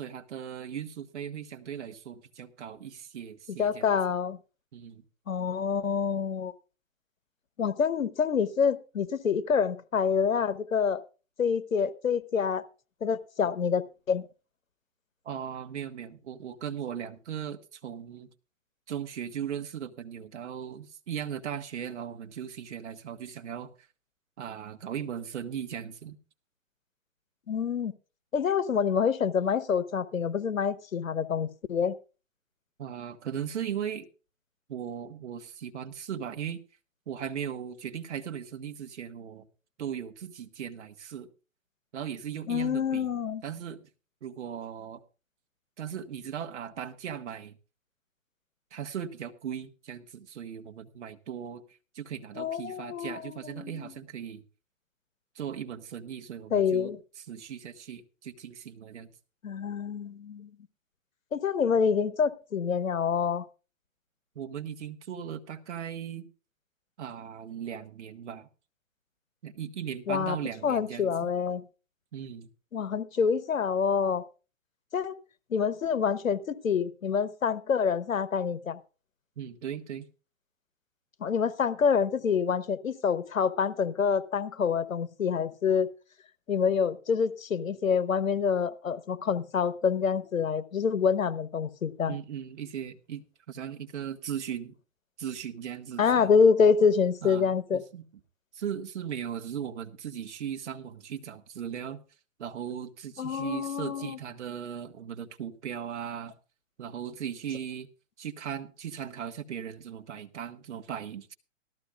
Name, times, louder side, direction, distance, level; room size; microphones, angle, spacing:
voice 1, 0.0-3.9 4.7-5.0 15.2-18.3 18.9-23.7 24.4-26.2 32.8-34.1 34.7-36.6 37.1-39.4 39.8-41.3 41.9-43.1 43.4-43.8 44.2-45.0 45.8-47.6 48.7-51.6 51.9-54.4 55.3-59.1 64.3-66.3 67.0-68.5 69.4-71.3 72.1-72.5 79.4-80.1 92.1-94.7 95.2-96.3 97.2-98.1 98.5-102.0 102.4-106.4 106.8-107.9 108.2-111.3, right 8 dB, 60° right, 1.3 m, -38 dB
voice 2, 3.6-4.4 5.3-6.5 7.6-11.0 11.4-12.6 13.0-14.3 27.5-27.9 28.3-32.0 42.5-43.4 52.3-53.9 56.5-57.0 59.4-60.5 61.3-63.4 70.1-70.4 70.6-71.7 72.7-74.2 74.9-75.2 75.5-78.8 81.2-85.9 86.5-92.2 96.0-97.8 103.2-104.2, left 6 dB, 85° left, 1.1 m, -27 dB
18.0 x 13.0 x 2.4 m
hypercardioid pair, 140°, 39 cm